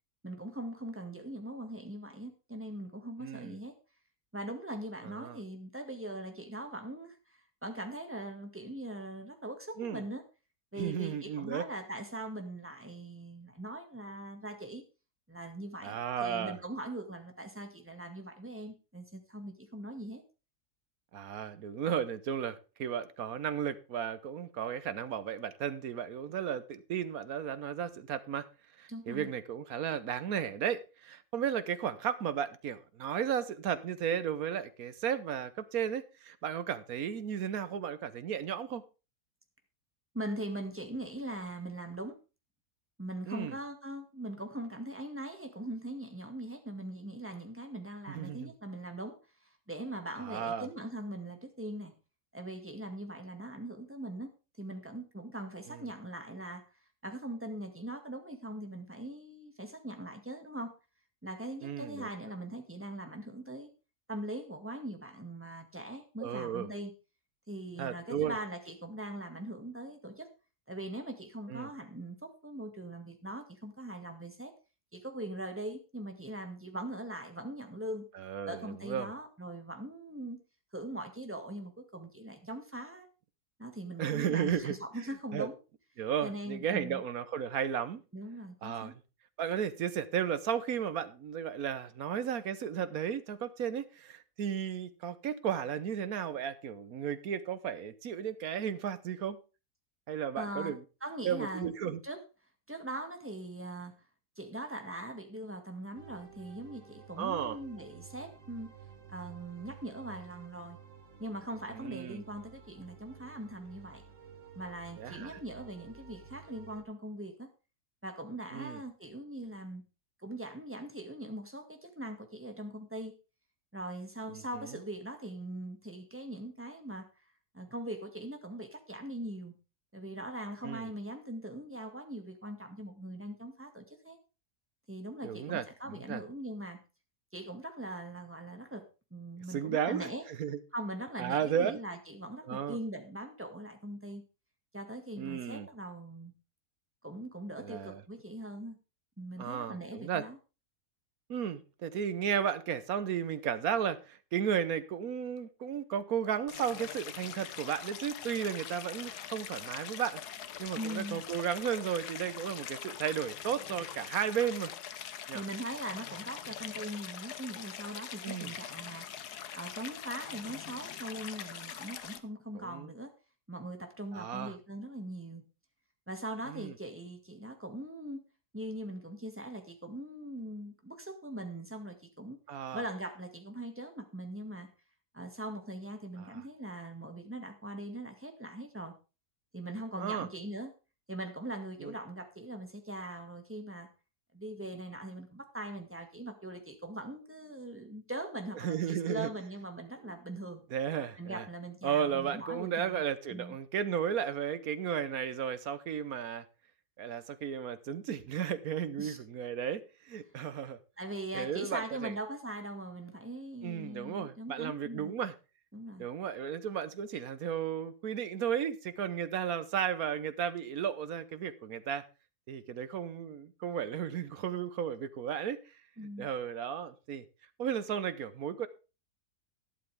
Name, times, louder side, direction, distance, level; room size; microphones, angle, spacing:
voice 1, 0.2-3.7 4.3-10.2 10.7-14.8 15.3-20.2 28.9-29.3 40.1-42.2 43.0-49.2 49.7-51.9 52.3-54.3 54.6-56.6 57.0-60.7 61.2-63.7 64.1-66.9 67.5-70.3 70.7-74.5 74.9-78.0 78.4-80.4 80.7-83.1 83.6-85.5 86.2-87.0 88.1-88.9 100.4-100.7 101.0-101.7 102.0-102.2 102.7-103.9 104.4-108.7 109.1-110.8 111.2-114.0 114.6-117.5 118.0-119.8 120.2-123.2 123.7-127.1 127.5-129.5 129.9-134.2 134.9-136.8 137.3-138.9 139.1-140.2 140.7-144.2 144.7-146.3 147.0-148.8 149.2-150.4 160.8-161.2 165.3-173.1 173.5-175.4 176.1-178.2 178.5-182.4 182.7-184.7 185.1-188.9 189.5-190.7 191.1-193.9 194.3-200.6 201.2-203.0 203.3-203.6 209.0-209.2 211.0-215.1 215.7-216.1 226.0-226.3, right 1 dB, 10° right, 1.9 m, -41 dB
voice 2, 3.2-3.6 5.0-5.4 9.8-10.0 10.8-11.7 15.8-16.6 21.1-28.5 28.8-38.8 43.3-43.6 48.1-48.5 50.2-50.7 55.7-55.8 61.6-62.1 66.2-66.7 67.8-68.4 71.5-71.7 78.1-79.1 84.0-84.7 85.3-85.5 86.0-88.0 88.6-88.9 89.4-99.4 100.1-100.8 101.2-102.0 107.2-107.6 111.7-112.2 115.0-115.4 118.5-118.8 124.3-124.8 130.6-130.9 135.2-136.2 139.5-140.6 141.2-141.8 142.5-142.8 145.2-145.7 147.6-148.0 149.4-150.3 151.3-160.2 160.6-164.7 165.3-165.4 168.2-168.5 172.5-172.9 174.1-174.6 176.5-176.7 182.5-182.8 186.2-186.4 190.0-190.3 191.8-191.9 198.5-199.3 200.1-200.2 200.7-201.5 201.8-206.5 207.0-210.8 211.3-212.1 213.6-215.3 216.0-222.0 222.5-225.6 226.2-227.2 227.6-228.7, right 8 dB, 70° right, 1.4 m, -34 dB
sound 1, 106.0-116.8, right 7 dB, 55° right, 1.8 m, -53 dB
Stream, 156.5-172.2, left 9 dB, 90° left, 1.4 m, -43 dB
12.0 x 11.5 x 3.5 m
omnidirectional pair, 1.6 m